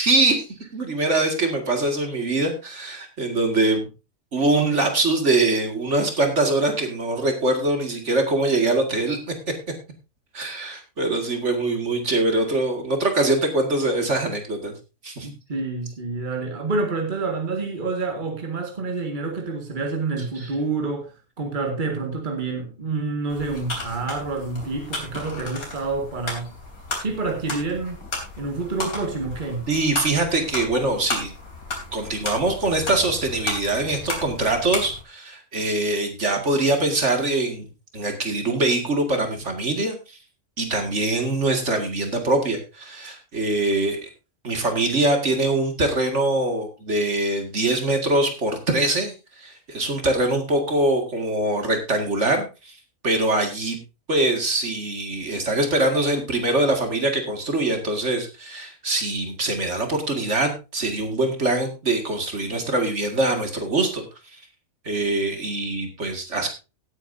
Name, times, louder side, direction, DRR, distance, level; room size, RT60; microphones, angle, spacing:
voice 1, 0.0-3.9 4.3-9.2 10.3-14.7 15.0-15.3 20.4-20.5 29.7-31.3 31.9-37.7 37.9-40.2 40.6-44.1 44.4-52.8 53.0-53.8 54.1-64.0 64.3-64.4 64.8-66.5, right 2 dB, 55° right, 4 dB, 2.4 m, -23 dB
voice 2, 15.2-26.5 27.0-28.0 28.4-29.7, right 3 dB, 35° right, 3 dB, 2.0 m, -28 dB
sound 1, 23.3-35.0, left 2 dB, 80° left, 3.8 m, -34 dB
17.5 x 8.9 x 2.7 m, 0.28 s
omnidirectional pair, 1.5 m